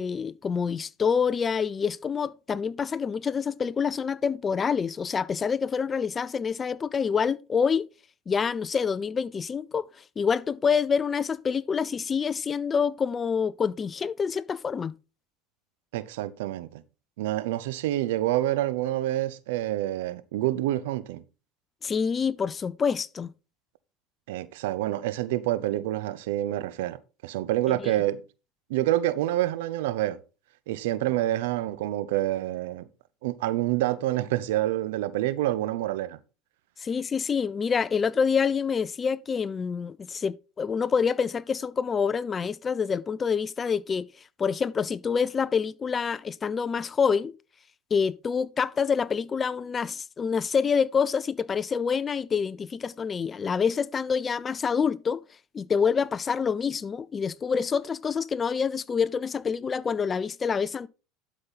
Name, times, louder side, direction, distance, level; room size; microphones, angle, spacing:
voice 1, 0.0-7.9 8.3-9.9 10.2-14.9 21.8-23.3 27.7-27.9 36.8-44.1 44.4-47.3 47.9-55.2 55.5-60.9, left 6 dB, 30° left, 0.5 m, -27 dB
voice 2, 15.9-16.8 17.2-21.2 24.3-27.0 27.2-28.2 28.7-30.2 30.7-32.8 33.2-36.2, right 14 dB, 75° right, 0.7 m, -27 dB
11.5 x 5.5 x 4.1 m
hypercardioid pair, 85°, 0 cm